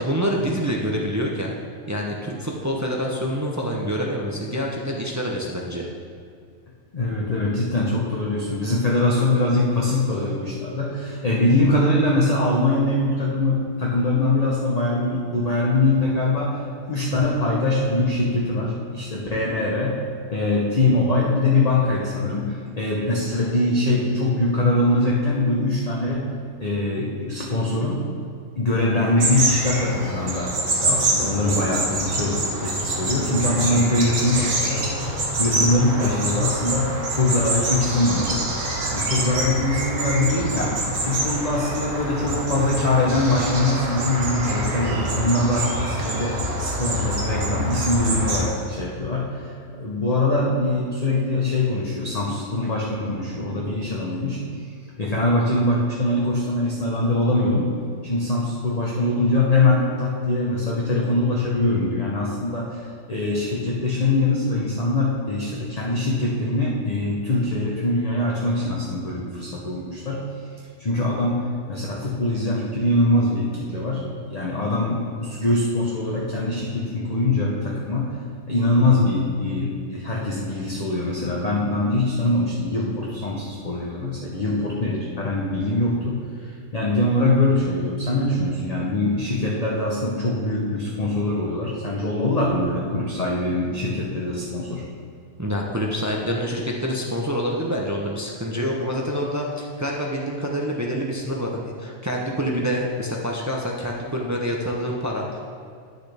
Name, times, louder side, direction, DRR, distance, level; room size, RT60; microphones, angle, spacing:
voice 1, 0.0-1.5 1.9-5.9 95.4-105.4, equal, 20° right, -1 dB, 0.4 m, -26 dB
voice 2, 6.9-16.6 16.8-20.0 20.3-26.3 26.6-28.1 28.6-30.5 30.8-38.3 38.9-40.8 41.0-54.4 55.0-57.7 58.0-62.8 63.1-70.3 70.8-78.1 78.5-94.8, left 2 dB, 35° left, -4 dB, 0.9 m, -23 dB
sound 1, 29.2-48.5, right 1 dB, 80° right, 1.6 m, -26 dB
9.9 x 6.5 x 3.4 m, 2.2 s
omnidirectional pair, 1.3 m